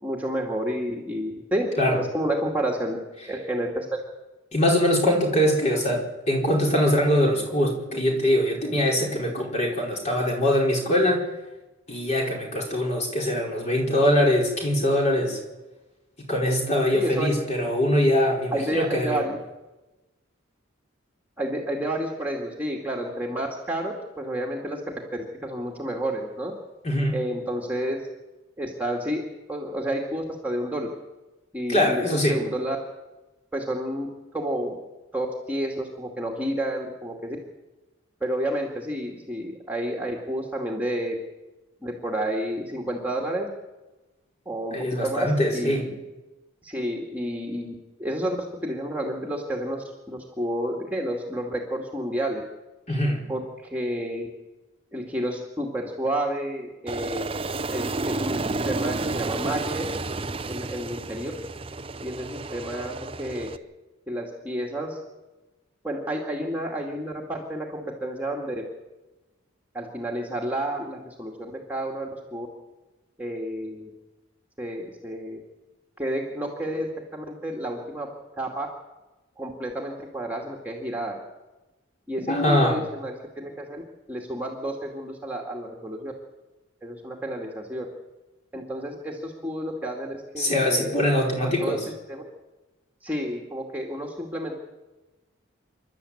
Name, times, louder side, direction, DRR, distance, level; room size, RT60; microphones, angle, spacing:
voice 1, 0.0-1.7 2.0-3.0 3.2-4.0 16.9-17.3 18.5-19.4 21.4-24.8 25.1-26.5 27.1-28.0 28.6-29.2 29.5-30.9 31.5-32.8 33.5-34.1 34.3-34.8 35.1-37.4 38.2-41.1 41.8-43.5 44.5-44.8 45.0-45.9 46.6-47.7 48.0-48.4 48.6-52.4 53.3-54.3 54.9-57.2 57.7-59.8 60.5-61.3 62.0-63.5 64.1-65.0 65.8-68.6 69.7-72.5 73.2-73.9 74.6-75.4 76.0-78.1 78.4-78.7 79.4-81.1 82.1-83.8 84.1-86.1 86.8-87.9 88.5-90.9 91.4-91.8 92.1-92.2 93.0-94.6, right 1 dB, 10° right, 0 dB, 2.3 m, -30 dB
voice 2, 4.5-11.2 11.9-15.4 16.3-19.2 26.8-27.2 31.7-32.4 44.7-45.9 52.9-53.2 82.2-82.8 90.4-91.9, left 1 dB, 35° left, -1 dB, 5.0 m, -23 dB
Aircraft, 56.9-63.6, right 2 dB, 25° right, 0.6 m, -31 dB
28.0 x 12.0 x 8.7 m, 1.1 s
head